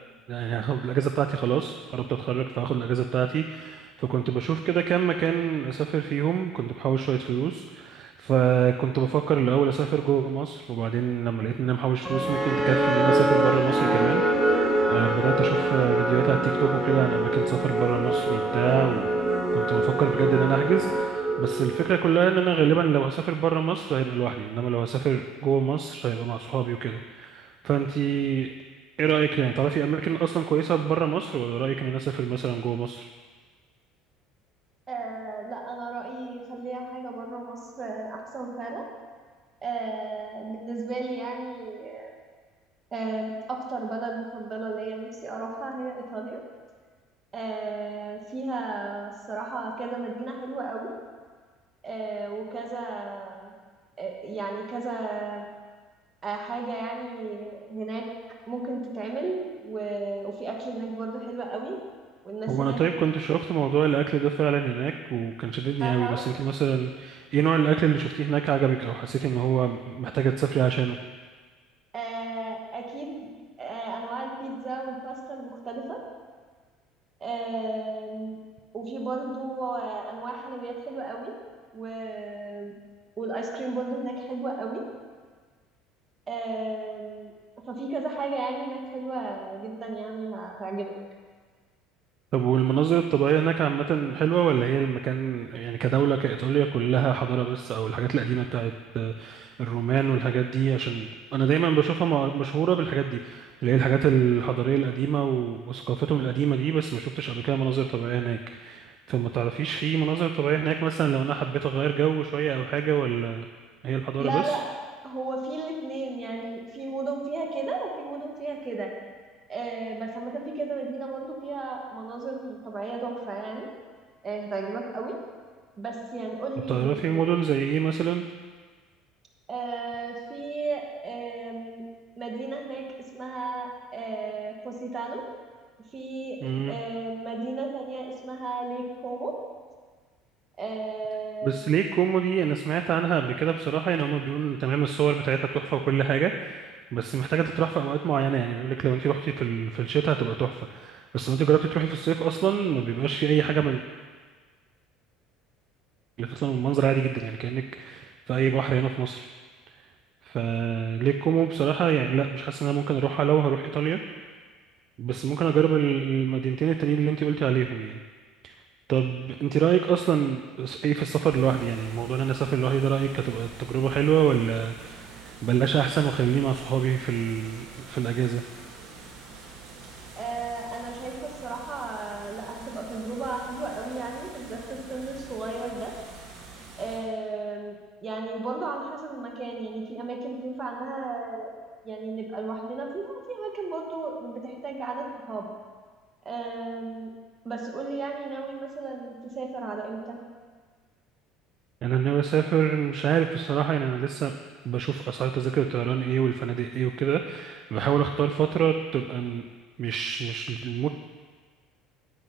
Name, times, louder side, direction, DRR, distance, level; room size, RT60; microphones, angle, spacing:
voice 1, 0.3-19.1 19.5-28.5 29.0-33.1 62.5-71.0 92.3-113.5 113.8-114.6 126.7-128.3 136.4-136.8 141.4-153.8 156.2-159.3 159.8-159.9 160.2-164.0 165.0-168.0 168.4-168.5 168.9-178.4 201.8-204.3 204.6-209.4 209.8-210.9, right 9 dB, 50° right, 6 dB, 0.3 m, -25 dB
sound 1, 12.0-22.2, right 1 dB, 5° right, 0.6 m, -24 dB
voice 2, 34.9-38.8 39.6-42.1 42.9-46.4 47.3-50.9 51.8-53.5 54.0-55.5 56.2-58.1 58.5-61.8 62.2-62.8 65.8-66.2 71.9-73.3 73.6-76.0 77.2-78.4 78.7-81.3 81.7-82.7 83.2-84.8 86.3-87.3 87.7-90.9 114.2-114.7 115.0-118.9 119.5-123.7 124.2-125.1 125.8-127.3 129.5-131.8 132.2-132.9 133.1-135.2 135.9-136.4 136.7-139.3 140.6-141.6 180.2-185.9 186.8-187.8 188.0-191.5 191.8-195.5 196.2-197.1 197.4-200.2, right 3 dB, 30° right, 1 dB, 1.3 m, -34 dB
sound 2, 171.3-187.0, right 4 dB, 80° right, 1.7 m, -45 dB
8.9 x 3.9 x 5.3 m, 1.5 s
supercardioid pair, 110°, 0 cm